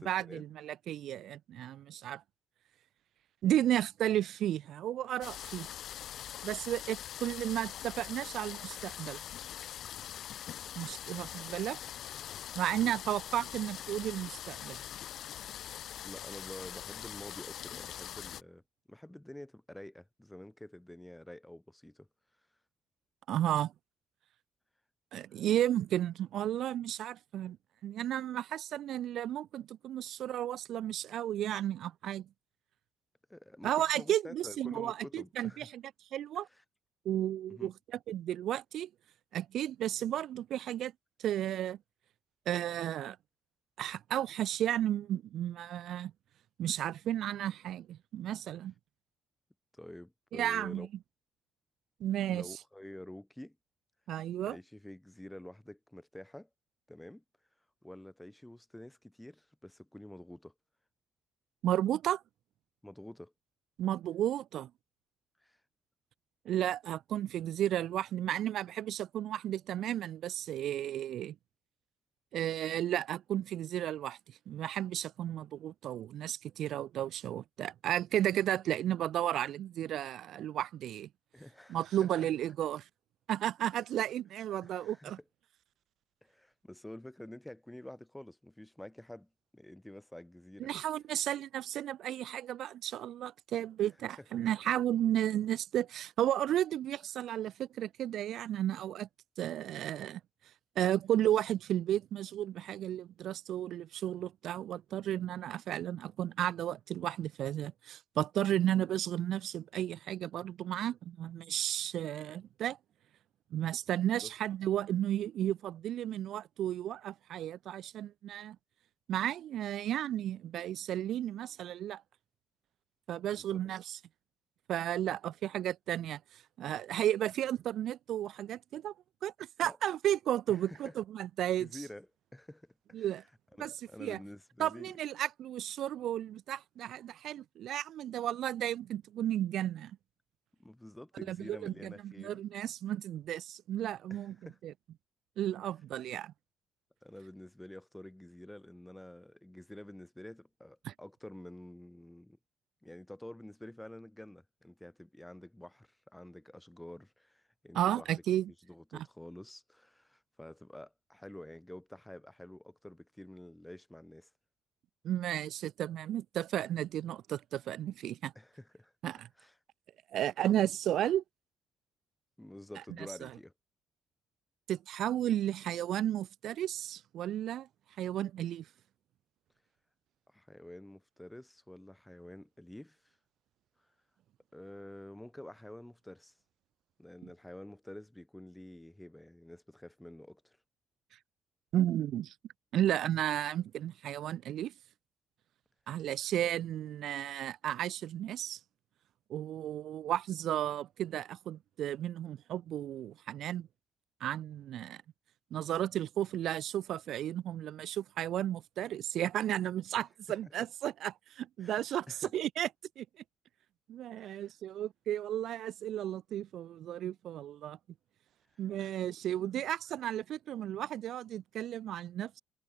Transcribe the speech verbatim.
بعد الملكية يعني مش عارف، دي نختلف فيها وآراء فيها، بس كل ما اتفقناش على المستقبل مش واخد بالك، مع اني توقعت انك تقولي المستقبل. لا انا ب- بحب الماضي اكتر، انا بحب ال... بحب الدنيا تبقى رايقة. زمان كانت الدنيا رايقة وبسيطة. اها يمكن، والله مش عارفة يعني، انا ما حاسة ان ال- ممكن تكون الصورة واصلة مش قوي يعني او حاجة. آه، ما هو كانتش موجود اكيد، ساعتها، بصي كله من هو اكيد الكتب. كان في حاجات حلوة و- مهم. واختفت دلوقتي اكيد، بس برضو في حاجات آه، آه، اوحش يعني، ما مش عارفين عنها حاجة مثلا طيب آه، لو يعني. لو ماشي. خيروكي ايوه. تعيشي في جزيرة لوحدك مرتاحة، تمام، ولا تعيشي وسط ناس كتير بس تكوني مضغوطة؟ مربوطة. مضغوطة. مضغوطة. لا أكون في جزيرة لوحدي، مع إني ما بحبش أكون وحدي تماما، بس إيه إيه لا أكون في جزيرة لوحدي، ما بحبش أكون مضغوطة وناس كتيرة ودوشة وبتاع. آه، كده كده هتلاقيني بدور على جزيرة لوحدي مطلوبة للإيجار. هتلاقيني بدور. بس هو الفكرة ان انت هتكوني لوحدك خالص، مفيش معاكي حد، انت بس على الجزيرة. نحاول نسلي نفسنا بأي حاجة بقى إن شاء الله، كتاب بتاع نحاول ن- نست... هو اوريدي بيحصل على فكرة كده يعني. أنا أوقات آه، آه، كل واحد في البيت مشغول بحاجة، اللي بدراسته واللي بشغله بتاعه، بضطر إن أنا فعلا أكون قاعدة وقت لوحدي، فبضطر إن أنا بشغل نفسي بأي حاجة برضو معاه، مش آه، ده ما استناش بالظبط. حد و... إنه ي- يفضل لي من وقته ويوقف حياته عشان آه، معايا يعني بقى يسليني مثلا، لا، فبشغل بالظبط. نفسي. فلا في حاجات تانية آه، هيبقى في انترنت وحاجات كده ممكن. لا، في كتب، الكتب ما انتهتش. جزيرة. لا انا بس انا فيها. بالنسبة طب لي، مين الاكل والشرب والبتاع ده ده حلو، لا يا عم ده والله ده يمكن تكون الجنة. بالظبط ولا جزيرة بيقولوا مليانة الجنة من غير خير. ناس ما تدس، لا ممكن تكون الافضل يعني. انا بالنسبة لي اختار الجزيرة، لان انا الجزيرة بالنسبة لي هتبقى اكتر من، يعني تعتبر بالنسبة لي فعلا الجنة. انت هتبقي عندك بحر، عندك اشجار، انت اه لوحدك اكيد. مفيش ضغوطات خالص، فهتبقى حلوة. يعني الجو بتاعها هيبقى حلو اكتر بكتير من العيش مع الناس. ماشي تمام، اتفقنا، دي نقطة اتفقنا فيها. آه، أنا السؤال. بالظبط أنا الدور السؤال، عليكي. تتحول لحيوان مفترس ولا حيوان أليف؟ حيوان مفترس ولا حيوان أليف؟ أه ممكن أبقى حيوان مفترس، لأن الحيوان المفترس بيكون ليه هيبة، يعني الناس بتخاف منه أكتر. مم. لا أنا يمكن حيوان أليف، علشان آه، أعاشر ناس ولحظة كده أخد منهم حب وحنان، عن نظرات الخوف اللي هشوفها في عيونهم لما أشوف حيوان مفترس. يعني أنا مش عايزة الناس. ده شخصيتي. ماشي أوكي، والله أسئلة لطيفة وظريفة والله. ماشي، ودي أحسن على فكرة من الواحد يقعد يتكلم عن نفسه.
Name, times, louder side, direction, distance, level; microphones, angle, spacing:
voice 1, 0.0-2.2 3.4-5.7 6.4-9.2 10.7-11.8 12.5-14.8 23.3-23.7 25.1-27.6 27.8-32.3 33.6-35.8 36.1-36.5 37.0-38.9 39.3-40.9 41.2-41.8 42.4-43.2 43.8-46.1 46.6-48.7 50.3-50.9 52.0-52.6 54.1-54.6 61.6-62.2 63.8-64.7 66.4-71.3 72.3-74.2 74.5-81.1 81.7-82.8 83.3-85.2 90.6-99.1 99.4-100.2 100.7-112.8 113.5-118.6 119.1-122.0 123.1-124.0 124.7-128.9 129.2-131.7 132.9-133.2 133.6-133.7 134.0-134.2 134.6-139.9 141.1-144.3 144.6-144.7 145.4-146.3 150.8-150.9 157.7-158.5 158.9-159.0 165.0-168.3 169.0-169.3 170.1-171.2 173.0-173.3 174.7-177.7 178.0-178.7 191.7-192.3 192.7-194.7 195.9-198.6 199.3-203.7 204.2-205.0 205.5-212.7 213.0-213.1 213.9-217.8 218.6-222.4, right 11 dB, 75° right, 1.4 m, -33 dB
sound 1, 5.2-18.4, left 11 dB, 70° left, 1.3 m, -43 dB
voice 2, 16.0-18.6 18.9-22.1 25.3-25.4 33.3-35.7 36.5-36.6 37.5-37.7 49.7-50.9 52.3-53.6 54.5-56.5 56.9-57.2 57.8-60.5 62.8-63.3 65.4-65.6 81.3-82.3 84.6-85.1 86.2-90.7 114.2-114.3 123.4-123.6 129.6-129.8 130.5-130.9 131.5-133.2 133.6-134.9 140.6-142.4 144.1-144.6 147.0-152.4 152.8-158.1 158.7-164.3 168.3-168.9 169.4-169.5 172.4-173.5 180.3-183.2 184.5-186.3 187.0-190.6 210.4-210.5 211.6-212.3 214.2-214.5, left 1 dB, 5° left, 2.7 m, -49 dB
cardioid pair, 90°, 0 cm